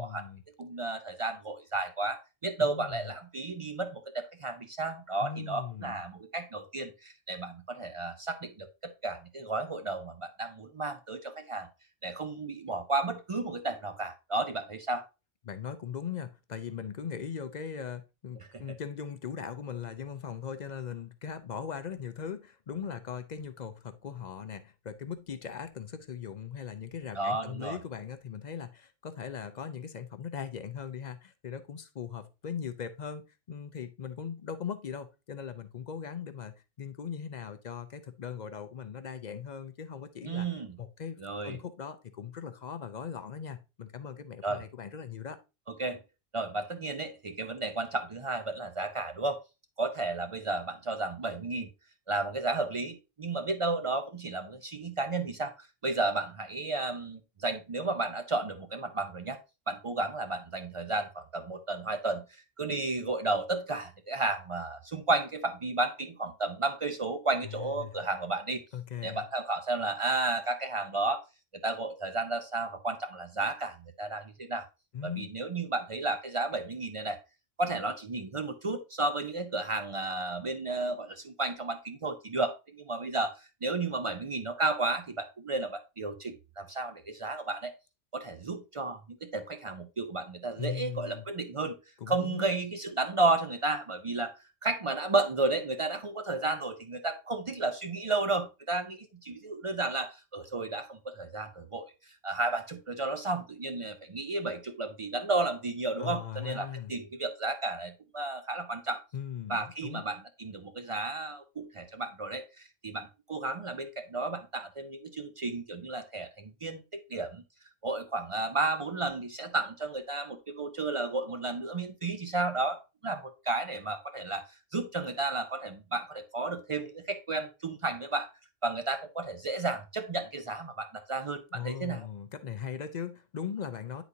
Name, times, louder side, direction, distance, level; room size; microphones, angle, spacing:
voice 1, 0.0-0.4 2.6-3.1 5.2-6.0 15.4-40.5 40.8-45.4 67.4-68.0 68.7-69.2 74.9-75.3 90.6-91.2 92.0-92.5 106.0-106.9 109.1-110.0 131.5-134.0, left 7 dB, 50° left, 0.5 m, -39 dB
voice 2, 0.6-11.7 12.0-15.1 27.1-27.8 40.2-40.8 41.2-41.6 44.4-44.6 45.8-46.0 46.3-49.4 49.8-51.7 52.1-59.4 59.7-68.6 69.0-71.2 71.6-74.7 75.0-77.2 77.6-87.7 88.1-91.8 92.1-94.3 94.6-101.9 102.2-109.0 109.5-117.4 117.8-128.3 128.6-132.1, right 2 dB, 45° right, 0.4 m, -33 dB
9.5 x 4.0 x 2.7 m
omnidirectional pair, 1.2 m